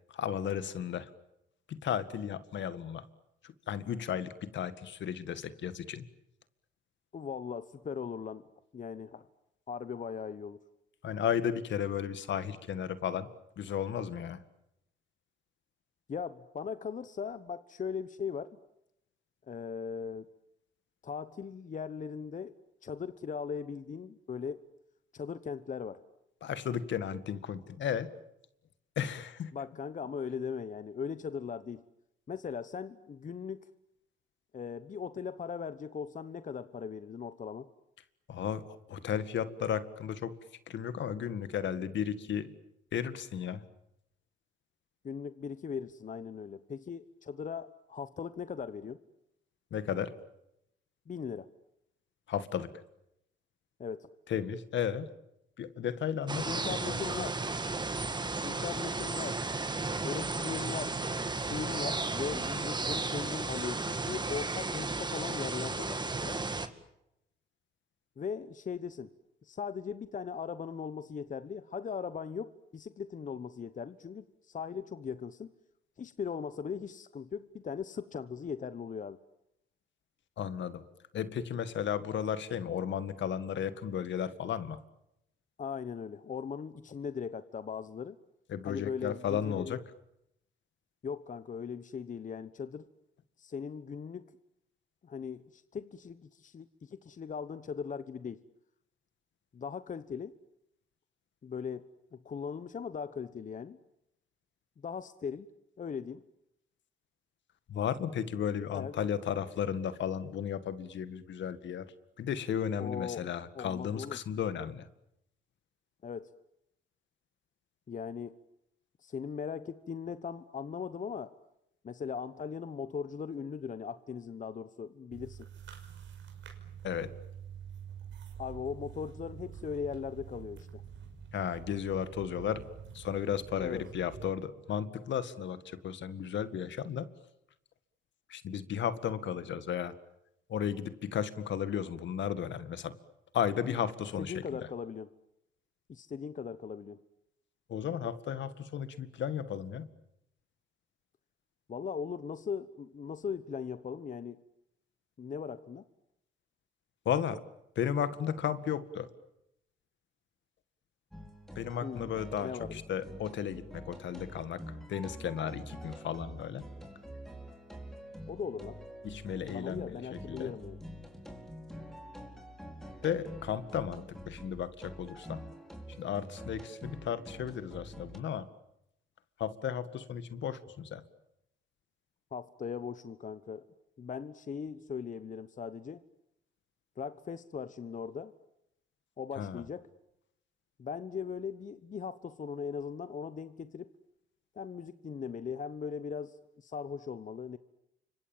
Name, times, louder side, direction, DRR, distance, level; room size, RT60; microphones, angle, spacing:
voice 1, 0.1-1.1 1.7-3.1 3.4-6.1 11.0-13.3 13.6-14.4 26.4-28.1 29.0-29.5 38.3-40.3 40.7-42.5 42.9-43.6 49.7-50.1 52.3-52.7 54.3-55.1 55.6-57.3 80.4-80.8 81.1-84.8 88.5-89.8 107.7-114.9 126.8-127.1 131.3-132.6 132.9-137.1 138.3-139.9 140.5-143.0 143.3-144.6 147.7-149.9 157.1-157.4 157.8-159.1 161.6-164.6 164.9-166.7 169.0-170.5 173.0-175.4 176.0-178.5 179.4-181.0 189.4-189.6, left 8 dB, 65° left, 13 dB, 2.0 m, -34 dB
voice 2, 7.1-8.4 8.7-9.3 9.7-10.6 16.1-18.5 19.5-20.3 21.0-22.5 22.8-24.6 25.1-26.0 29.5-31.8 32.3-33.7 34.5-37.7 45.0-49.0 51.1-51.5 53.8-54.1 56.4-57.3 58.4-59.4 60.0-60.9 61.4-66.4 68.2-69.1 69.4-75.5 76.0-79.2 85.6-88.2 88.6-89.8 91.0-92.9 93.4-94.3 95.0-98.4 99.5-100.3 101.4-101.9 102.1-103.8 104.8-105.5 105.8-106.2 108.7-109.1 112.8-113.3 113.5-114.2 116.0-116.3 117.9-118.4 119.0-121.3 121.8-125.5 128.4-130.8 133.6-133.8 144.2-145.1 145.9-147.0 151.7-154.4 155.2-155.8 161.8-162.1 162.4-162.8 168.3-168.8 169.5-170.8 182.3-183.6 184.0-186.0 187.0-188.3 189.2-189.8 190.8-193.9 194.6-197.6, left 6 dB, 40° left, 13 dB, 1.1 m, -39 dB
sound 1, 56.3-66.7, right 3 dB, 20° right, 2.2 m, -34 dB
sound 2, 125.1-134.3, right 7 dB, 70° right, 5.9 m, -47 dB
sound 3, 161.1-178.2, equal, ahead, 5.0 m, -47 dB
29.5 x 25.5 x 7.4 m, 0.81 s
cardioid pair, 90°, 20 cm